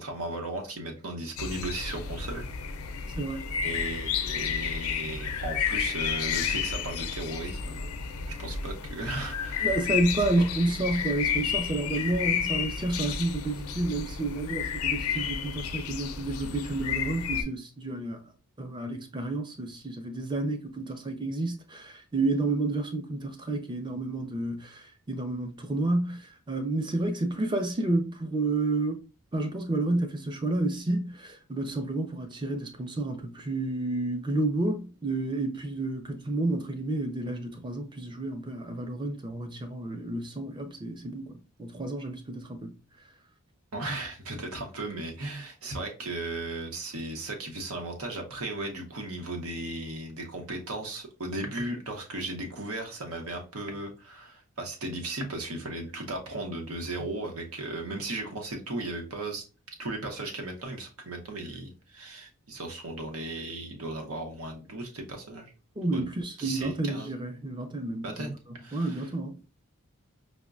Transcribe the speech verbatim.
contrairement à Valorant qui est maintenant disponible aussi sur console. C'est vrai. Et, et en plus, euh, le fait que ça parle de terrorisme, je pense pas que... Bah, ça aide pas les sponsors, quoi. Les sponsors, ça leur donne moins ça investir sur un film compétitif, même si on va dire c'est compétitif de contention qui est bien plus développé que le Valorant, mais c'est aussi dû à, à l'expérience. Si ça fait des années que Counter-Strike existe, il y a eu énormément de versions de Counter-Strike et énormément de, énormément de tournois. Euh, mais c'est vrai que c'est plus facile pour... Euh... Enfin, je pense que Valorant a fait ce choix-là aussi, bah, tout simplement pour attirer des sponsors un peu plus globaux, de, et puis de, que tout le monde, entre guillemets, dès l'âge de trois ans, puisse jouer un peu à, à Valorant en retirant le, le sang, et hop, c'est bon, quoi. En trois ans, j'abuse peut-être un peu. Ouais, peut-être un peu, mais c'est vrai que c'est ça qui fait son avantage. Après, ouais, du coup, niveau des, des compétences, au début, lorsque j'ai découvert, ça m'avait un peu... Enfin, c'était difficile parce qu'il fallait tout apprendre de zéro. Avec, euh, même si j'ai commencé tout, il n'y avait pas tous les personnages qu'il y a maintenant. Il me semble que maintenant, ils, ils en sont dans les... Ils doivent avoir au moins douze des personnages. Ou oh, plus, une vingtaine, je dirais. Une vingtaine même. Vingtaine. Ouais, bientôt. Hein.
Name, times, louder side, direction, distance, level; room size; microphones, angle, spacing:
voice 1, 0.0-2.5 3.6-8.0 8.3-9.8 43.7-59.4 59.8-65.5 65.9-66.1 66.4-67.1 68.0-69.1, right 2 dB, 85° right, 0.8 m, -36 dB
sound 1, 1.4-17.4, left 7 dB, 85° left, 0.4 m, -31 dB
voice 2, 9.6-18.2 18.6-29.0 29.3-42.8 65.8-68.3 68.7-69.4, right 2 dB, 20° right, 0.4 m, -30 dB
4.9 x 2.1 x 2.4 m
head